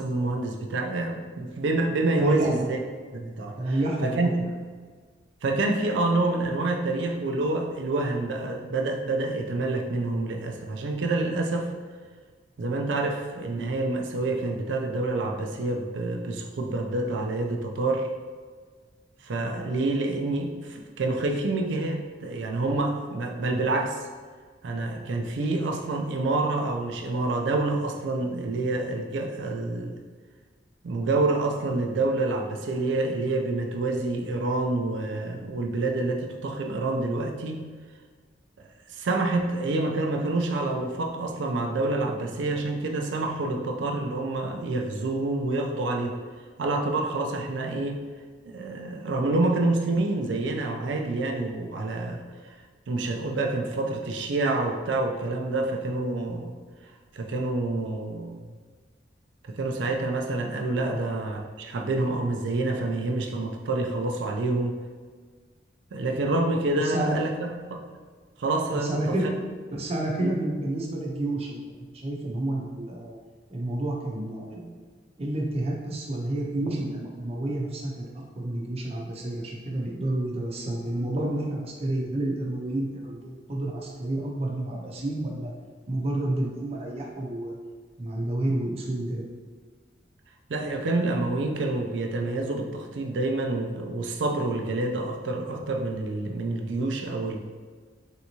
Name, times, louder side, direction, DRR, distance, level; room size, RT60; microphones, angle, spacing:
voice 1, 0.0-2.8 3.1-4.3 5.4-11.7 12.6-18.1 19.2-24.1 24.6-30.0 30.8-37.7 38.9-46.2 46.6-48.0 48.5-52.6 52.9-56.5 57.1-58.4 59.5-64.8 65.9-67.9 68.4-69.4 70.2-70.4 90.5-97.4, right 2 dB, 80° right, 3 dB, 0.4 m, -27 dB
voice 2, 2.2-2.7 3.6-4.2 60.8-61.0 66.8-67.2 68.7-69.3 69.7-71.6 71.9-73.2 73.5-74.8 75.2-85.5 85.9-87.6 88.0-89.2, right 1 dB, 35° right, -2 dB, 0.6 m, -30 dB
3.4 x 2.8 x 2.9 m, 1.5 s
head